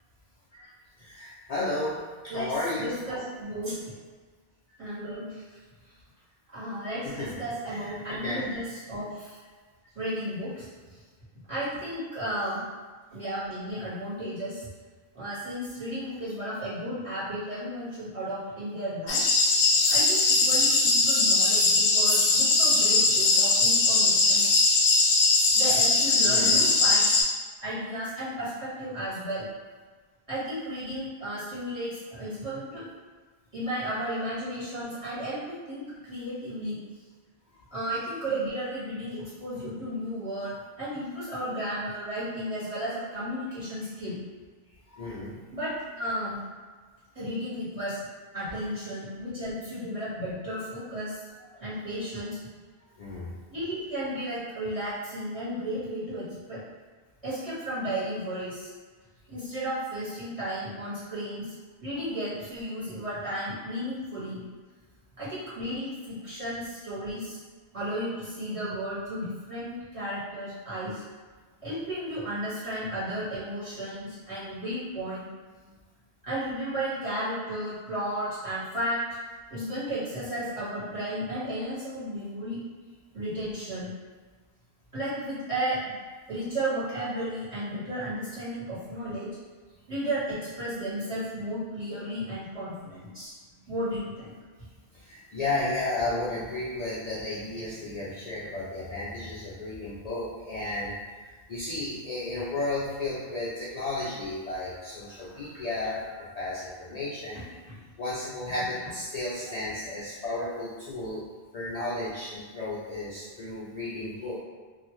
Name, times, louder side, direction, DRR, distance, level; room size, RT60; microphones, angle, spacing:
voice 1, 1.0-2.9 3.6-3.7 7.0-7.3 7.7-8.5 26.2-26.6 44.9-45.4 51.5-51.6 53.0-53.3 75.6-75.7 94.9-100.9 101.5-107.4 108.0-111.2 111.5-114.4, left 2 dB, 50° left, -8 dB, 0.5 m, -33 dB
voice 2, 2.3-3.9 4.8-5.6 6.5-9.4 9.9-10.7 11.5-12.6 13.1-14.6 15.1-19.2 19.9-24.4 25.5-27.0 27.6-29.4 30.3-32.8 33.5-36.8 37.7-44.1 45.5-45.7 46.0-46.4 47.1-48.0 48.3-51.2 51.6-52.4 53.5-56.6 57.2-58.7 59.3-61.5 61.8-64.4 65.2-67.4 67.7-71.0 71.6-75.3 76.2-79.0 79.5-82.6 83.1-83.9 84.9-85.8 86.3-89.3 89.9-93.3 93.7-94.3 107.3-107.8, equal, 35° right, -12 dB, 1.5 m, -33 dB
sound 1, 19.1-27.2, left 3 dB, 85° left, 0.9 m, -21 dB
2.7 x 2.4 x 3.0 m, 1.5 s
omnidirectional pair, 1.1 m